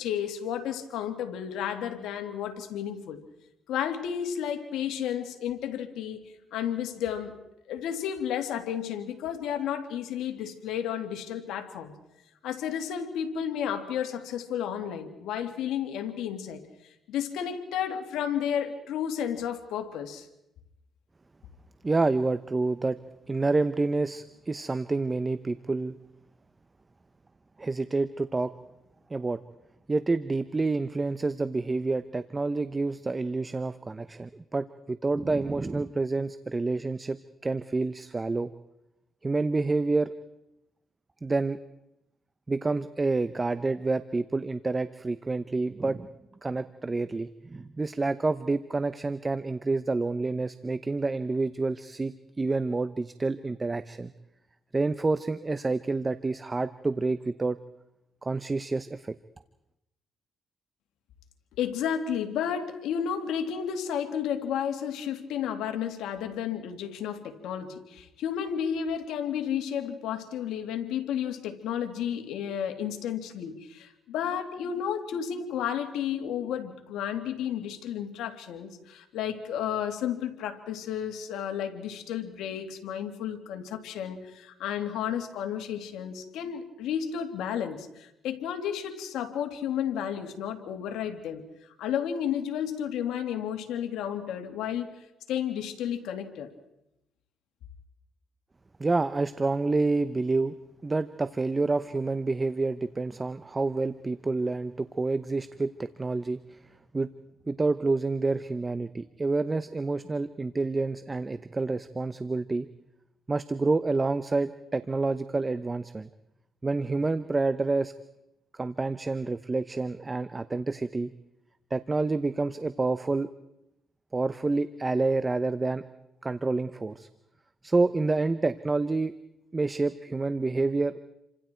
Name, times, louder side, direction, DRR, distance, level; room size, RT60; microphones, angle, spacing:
voice 1, 0.0-3.2 3.7-6.2 6.5-7.4 7.7-11.9 12.4-16.6 17.1-20.3 61.6-91.4 91.8-94.9 95.3-96.5, left 9 dB, 85° left, 5 dB, 2.6 m, -32 dB
voice 2, 21.8-23.0 23.3-25.9 27.6-28.5 29.1-29.4 29.9-37.2 37.4-38.5 39.2-40.1 41.2-41.6 42.5-46.1 46.4-54.1 54.7-57.6 58.2-59.2 98.8-100.5 100.8-106.6 106.9-107.1 107.5-112.7 113.3-116.1 116.6-117.9 118.6-121.1 121.7-123.3 124.1-125.8 126.2-127.1 127.6-129.1 129.5-131.0, right 3 dB, 25° right, 13 dB, 0.8 m, -28 dB
29.5 x 25.5 x 4.6 m, 0.88 s
cardioid pair, 90°, 0 cm